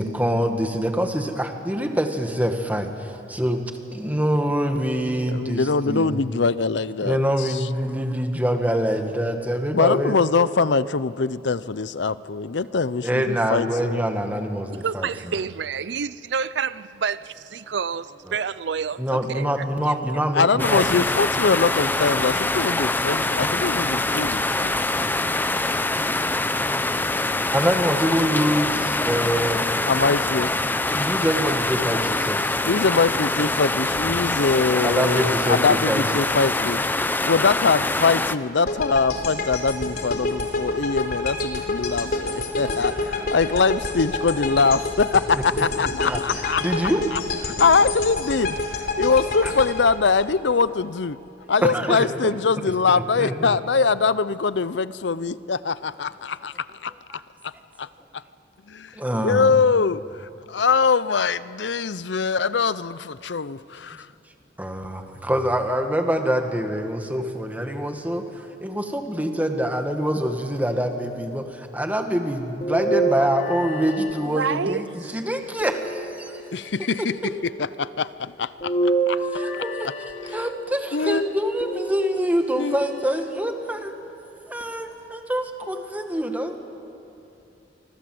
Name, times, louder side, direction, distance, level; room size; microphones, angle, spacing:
voice 1, 0.0-3.6 3.9-6.1 7.0-10.2 13.0-15.1 19.0-20.8 27.3-29.6 30.9-32.5 34.8-36.0 45.3-45.7 46.1-47.0 49.1-49.2 49.4-49.5 51.6-52.1 53.2-53.6 57.1-57.2 58.9-59.6 64.6-74.8 75.1-76.4 77.0-77.3 79.3-79.9 80.3-83.9 84.5-86.6, equal, 10° right, 1.9 m, -25 dB
voice 2, 5.3-7.6 9.7-14.0 20.3-24.8 29.9-30.8 32.7-36.8 37.2-46.6 47.1-47.2 47.6-48.6 49.0-51.2 51.5-56.9 57.4-57.5 57.8-57.9 58.7-64.1 76.5-77.3 77.6-78.7 79.1-79.2 80.9-81.2 82.6-82.8, left 4 dB, 80° left, 0.7 m, -22 dB
voice 3, 14.7-19.7 74.2-75.2, right 6 dB, 75° right, 0.5 m, -28 dB
sound 1, 20.6-38.4, left 2 dB, 10° left, 0.6 m, -24 dB
sound 2, 38.7-50.8, left 2 dB, 55° left, 4.2 m, -28 dB
sound 3, 72.6-74.9 75.6-76.6 78.6-80.7 81.6-82.5 83.1-83.2 84.6-84.7, right 2 dB, 40° left, 3.4 m, -27 dB
26.5 x 25.5 x 7.8 m
head